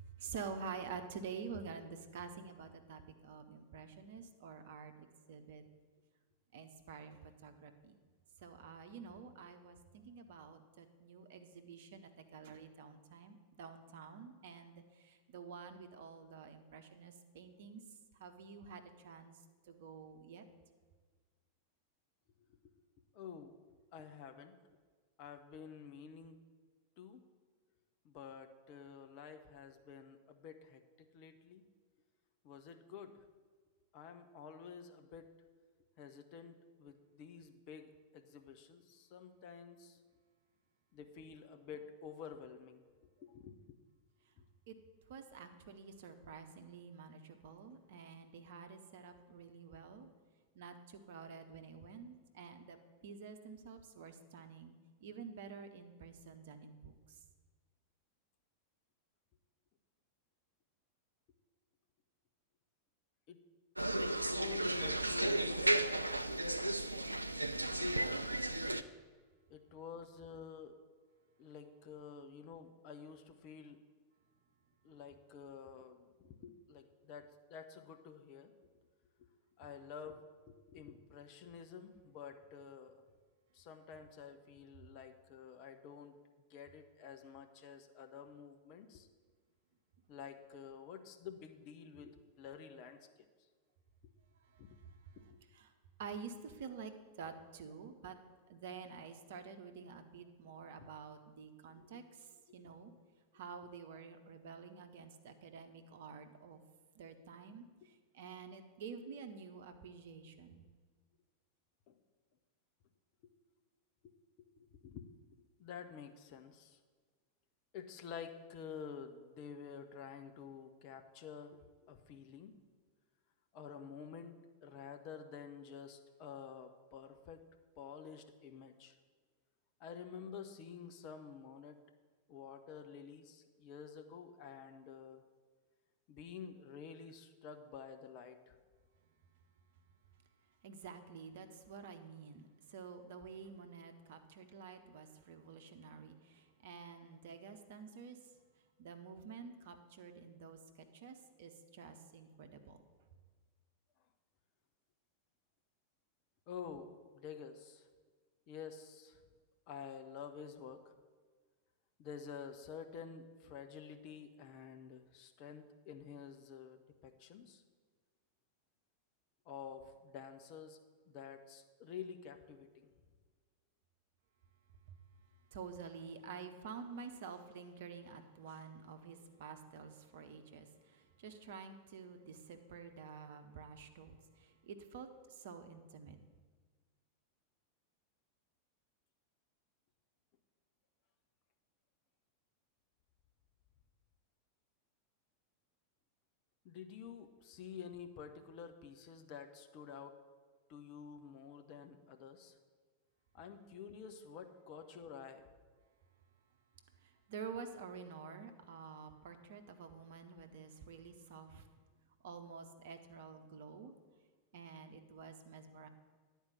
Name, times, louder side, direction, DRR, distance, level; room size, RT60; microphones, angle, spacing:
voice 1, 0.0-5.6 6.5-8.0 8.4-17.8 18.1-20.4 44.7-44.8 45.1-50.1 50.5-57.2 94.4-95.2 95.5-95.7 96.0-98.2 98.5-102.9 103.3-106.6 106.9-110.6 140.6-148.2 148.8-152.8 174.9-175.0 175.5-186.2 207.0-211.7 212.2-213.9 214.5-215.9, right 6 dB, 55° right, 7 dB, 0.8 m, -50 dB
voice 2, 22.6-23.6 23.9-24.6 25.2-26.4 27.0-27.2 28.0-31.6 32.4-33.2 33.9-35.3 36.0-40.0 40.9-42.8 43.2-43.8 44.4-44.5 63.3-63.4 64.2-66.3 68.8-68.9 69.5-70.8 71.4-73.8 74.8-78.5 79.2-79.3 79.6-83.0 83.5-86.2 86.5-89.1 90.1-93.1 94.0-94.1 94.6-94.8 95.2-95.4 100.8-100.9 101.7-102.0 102.5-102.7 111.9-112.0 113.2-113.3 114.0-114.1 114.4-116.8 117.7-122.5 123.5-127.4 127.8-129.0 129.8-131.8 132.3-135.2 136.1-138.6 156.5-157.9 158.5-159.2 159.7-160.9 162.0-167.6 169.5-170.8 171.1-172.9 196.6-200.2 200.7-202.6 203.3-205.5, left 7 dB, 45° left, 7 dB, 0.8 m, -50 dB
sound 1, 63.8-68.8, right 1 dB, 85° right, 0.3 m, -34 dB
10.5 x 4.5 x 8.0 m, 1.5 s
figure-of-eight pair, 90°, 0 cm